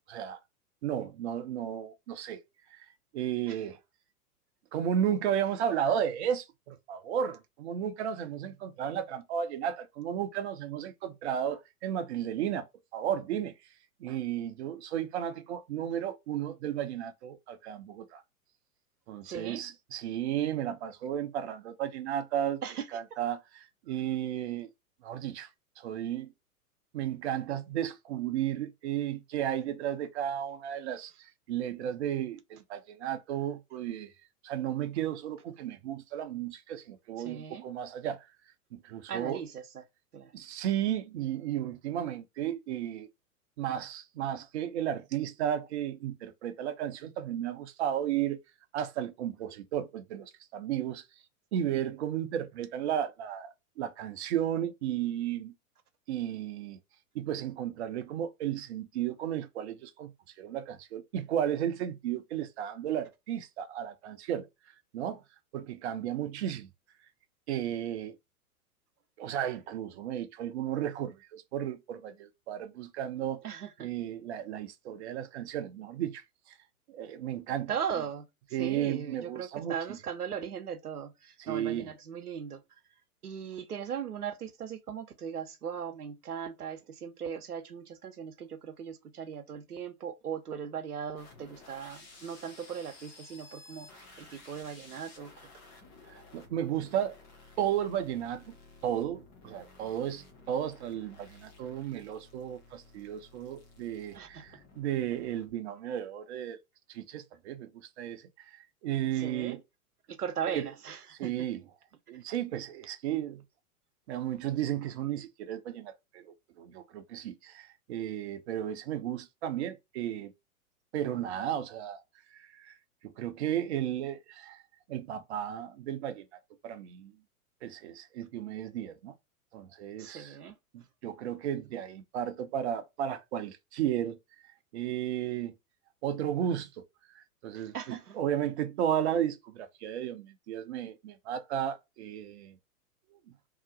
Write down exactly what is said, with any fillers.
O sea, no, no, no, no sé. Eh, ¿Cómo nunca habíamos hablado de eso? Por favor, ¿cómo nunca nos hemos encontrado en La Trampa Vallenata? ¿Cómo nunca nos hemos encontrado en Matildelina? Por favor, dime. Y yo soy fanático número uno del vallenato acá en Bogotá. Entonces, sí, sí me la paso en parrandas vallenatas, me encanta, eh, mejor dicho, soy, me encanta descubrir eh, qué hay detrás de cada una de las letras de, del vallenato. Eh, o sea, no me quedo solo con que me gusta la música, sino que voy sí. un poco más allá. Incluso, analices, claro. Sí, y, y últimamente, eh, más, más que el artista que interpreta la canción, también me ha gustado ir hasta el compositor, pues de los que están vivos, y ver cómo interpretan la, la, la canción y, y, y pues encontrarle como el sentido con el cual ellos compusieron la canción y cuál es el sentido que le está dando el artista a la canción, ¿no? Porque cambia muchísimo. Eh, o sea, incluso me he hecho algunos recorridos por, por Valledupar buscando eh, la, la historia de las canciones, mejor dicho. Eh, me encanta. Todo. Sí, sí me yo creo que estabas buscando el origen de todo. Sí. No, el vallenato es muy lindo. ¿Y tienes algún artista así como que tú digas, wow, me encanta, este siempre, o sea, ha hecho muchas canciones que yo creo que yo escucharía todo el tiempo, o tú eres variado, te gusta no tanto por el artista, sino por como el tipo de vallenato? Me gusta todo el vallenato, todo, o sea, todo es, todo hasta el vallenato meloso, fastidioso de, de El Binomio de Oro de Chiches, también me gusta ese. Eh, sí, el cortavenas. Eh, sí. Sí, pues es que muchos dicen que eso ni siquiera es vallenato, pero, pero yo creo que sí. Eh, pero ese me gusta también. Eh, pero nada, o sea, yo creo que el, el papá del vallenato para mí pues es, es Diomedes Díaz, ¿no? Entonces, sí. Yo creo que de ahí parto para, para cualquier eh, otro gusto. Entonces, pues, obviamente toda la discografía de Diomedes Díaz me, me mata. Eh,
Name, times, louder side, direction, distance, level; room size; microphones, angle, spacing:
voice 1, 0.1-0.4 0.8-2.4 2.7-2.8 3.1-3.8 4.7-12.6 12.9-13.5 14.0-18.2 19.1-22.6 22.9-24.7 25.0-25.5 25.8-26.3 26.9-34.1 34.4-38.3 38.7-39.4 40.3-43.1 43.6-48.4 48.7-51.0 51.5-55.5 56.1-56.8 57.1-60.1 60.4-64.5 64.9-65.2 65.5-66.7 67.5-68.2 69.2-73.5 73.8-76.2 76.9-77.7 78.5-80.0 81.4-81.9 96.1-97.2 97.6-98.5 98.8-106.6 106.9-109.6 110.5-110.7 111.2-111.6 112.1-113.4 114.1-120.3 120.9-122.0 122.3-122.8 123.0-124.6 124.9-126.2 126.6-127.1 127.6-129.1 129.5-130.4 130.7-134.2 134.7-135.5 136.0-136.8 137.1-137.7 138.1-142.6 143.1-143.2, right 10 dB, 45° right, 0.7 m, -34 dB
voice 2, 19.3-19.6 22.6-22.9 37.2-37.6 39.1-39.8 40.1-40.3 73.4-73.9 77.7-78.3 78.6-82.6 83.2-95.3 104.1-104.5 109.1-109.6 110.1-111.3 130.0-130.5 137.5-138.2, right 8 dB, 80° right, 0.8 m, -38 dB
sound 1, 91.2-105.6, left 3 dB, 15° left, 0.3 m, -55 dB
2.8 x 2.4 x 3.8 m
figure-of-eight pair, 105°, 45 cm